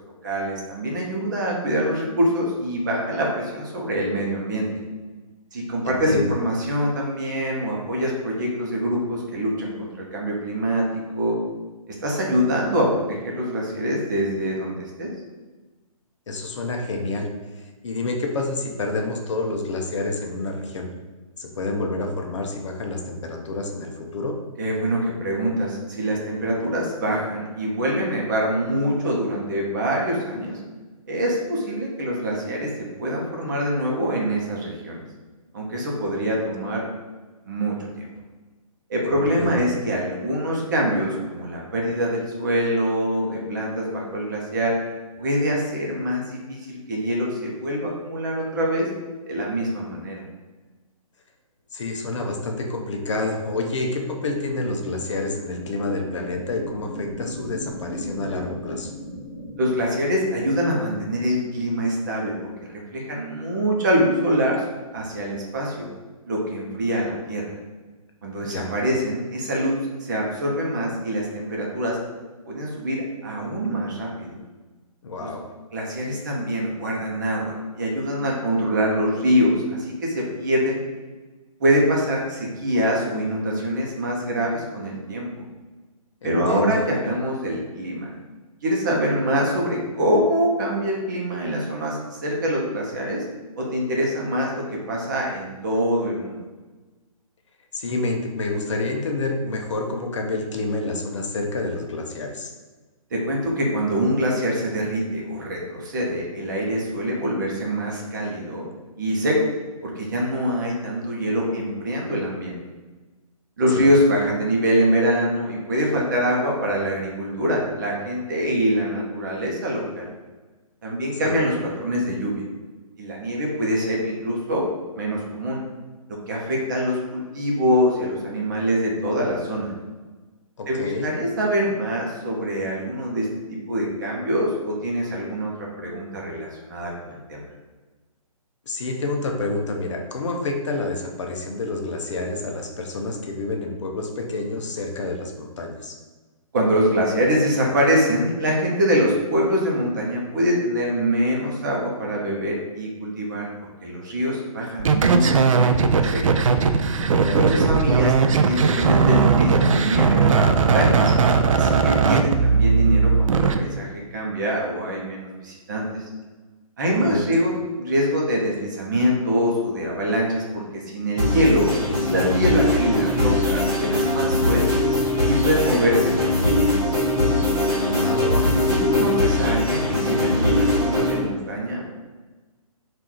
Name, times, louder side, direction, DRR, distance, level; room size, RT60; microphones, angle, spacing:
voice 1, 0.2-4.7 5.5-10.9 11.1-11.4 11.9-15.1 24.6-30.6 31.1-32.7 33.0-35.0 35.5-36.8 37.4-38.1 38.9-44.8 45.2-48.9 49.3-50.2 59.6-64.6 64.9-65.9 66.3-67.6 68.2-72.0 72.5-74.4 75.2-75.3 75.7-79.6 80.0-80.8 81.6-85.3 86.2-88.1 88.6-93.2 93.6-96.4 103.1-108.7 109.0-109.4 109.8-112.6 113.6-120.1 120.8-122.4 123.0-124.6 125.0-125.6 126.3-129.7 130.7-135.5 135.8-137.4 146.5-153.5 153.8-156.2 157.3-161.1 161.5-163.9 164.1-166.0 166.8-171.7 172.1-174.6 175.3-176.8 178.7-181.8, equal, 30° right, -2 dB, 0.8 m, -24 dB
voice 2, 5.8-6.3 16.3-17.3 17.8-20.9 21.4-24.4 39.1-39.6 51.7-58.9 68.4-68.7 75.0-75.4 86.2-86.7 97.7-102.5 113.7-113.8 121.2-121.3 130.6-131.1 138.7-146.0 157.0-157.8 166.9-167.2 177.8-178.7, left 2 dB, 50° left, 2 dB, 0.7 m, -28 dB
sound 1, 53.0-62.5, equal, 70° left, 1.5 m, -39 dB
sound 2, 154.8-163.6, right 5 dB, 60° right, 0.4 m, -18 dB
sound 3, 171.2-181.2, left 1 dB, 15° right, 1.1 m, -21 dB
4.6 x 2.5 x 3.8 m, 1.2 s
hypercardioid pair, 170°, 19 cm